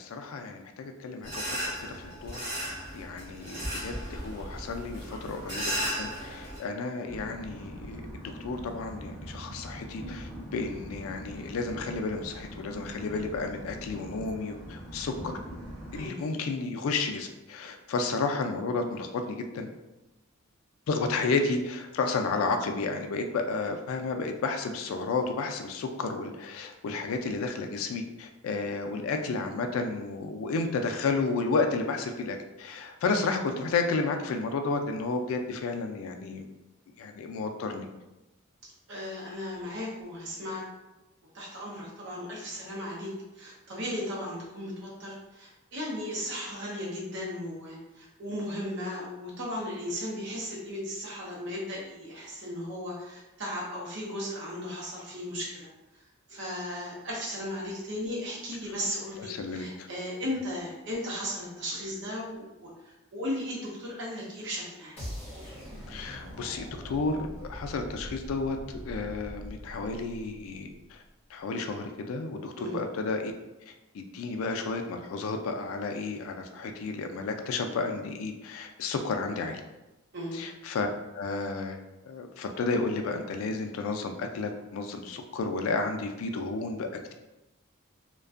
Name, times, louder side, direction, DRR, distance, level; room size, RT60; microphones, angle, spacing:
voice 1, 0.0-2.4 2.7-8.0 8.4-15.3 15.9-19.7 20.9-36.5 37.0-37.9 59.2-59.9 65.9-71.0 71.3-73.3 73.7-79.6 80.3-80.9 81.1-81.8 82.1-87.1, left 3 dB, 85° left, 5 dB, 0.3 m, -32 dB
sound 1, 1.2-6.6, equal, 20° right, 1.1 m, -35 dB
sound 2, 7.0-16.1, equal, 5° left, 0.5 m, -42 dB
voice 2, 38.9-40.6 41.3-55.7 56.3-62.7 63.1-64.9 72.6-72.8 80.1-80.4, left 1 dB, 60° right, -4 dB, 0.7 m, -36 dB
sound 3, 65.0-70.9, equal, 30° left, 0.9 m, -42 dB
2.4 x 2.2 x 2.4 m, 1.0 s
head